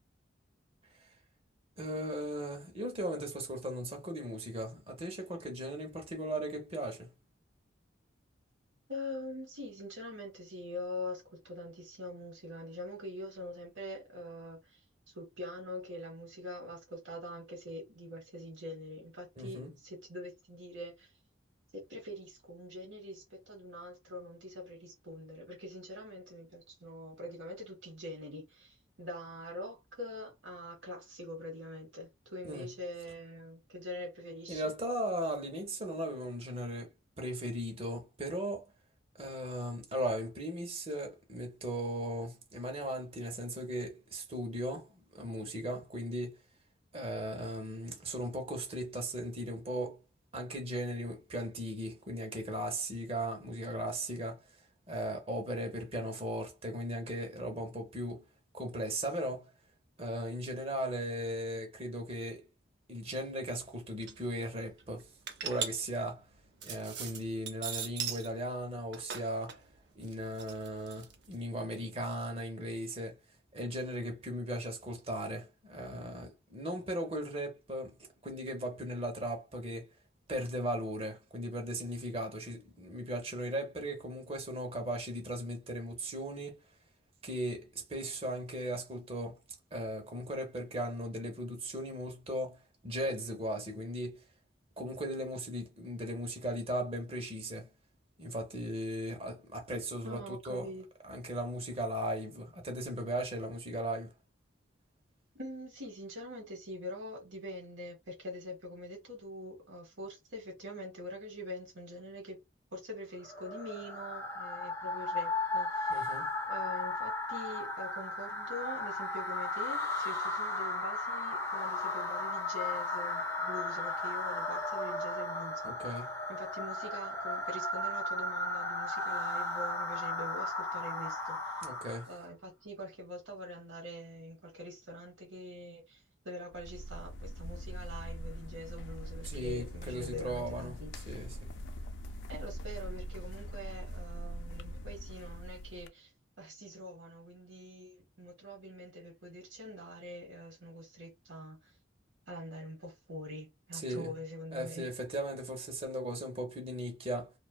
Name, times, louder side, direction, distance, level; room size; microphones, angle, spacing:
voice 1, 1.8-7.1 19.4-19.7 32.4-32.7 34.5-36.9 37.2-38.7 39.2-46.4 46.9-50.0 50.3-54.4 54.9-58.2 58.5-59.5 60.0-62.5 62.9-65.1 65.4-66.3 66.6-69.6 69.9-73.2 73.5-78.0 78.2-79.9 80.3-86.6 87.2-89.4 89.7-94.2 94.8-97.7 98.2-100.7 101.0-104.1 115.9-116.3 125.6-126.1 131.6-132.1 139.2-140.8 141.1-141.5 153.7-154.2 154.5-157.3, right 1 dB, 30° right, 0.7 m, -37 dB
voice 2, 8.9-14.8 15.1-21.1 21.7-34.7 100.0-100.9 105.3-112.4 112.7-116.1 116.5-126.0 126.3-131.7 132.1-140.9 142.3-146.1 146.4-151.7 152.3-154.9, left 1 dB, 90° right, 0.9 m, -44 dB
sound 1, 63.5-63.6 63.8-64.2 64.7-68.3 68.7-71.3, right 7 dB, 65° right, 0.5 m, -40 dB
sound 2, 113.2-132.1, left 2 dB, 15° left, 0.5 m, -35 dB
Person Walking, 136.5-145.9, equal, 75° left, 0.3 m, -42 dB
2.6 x 2.3 x 2.2 m
head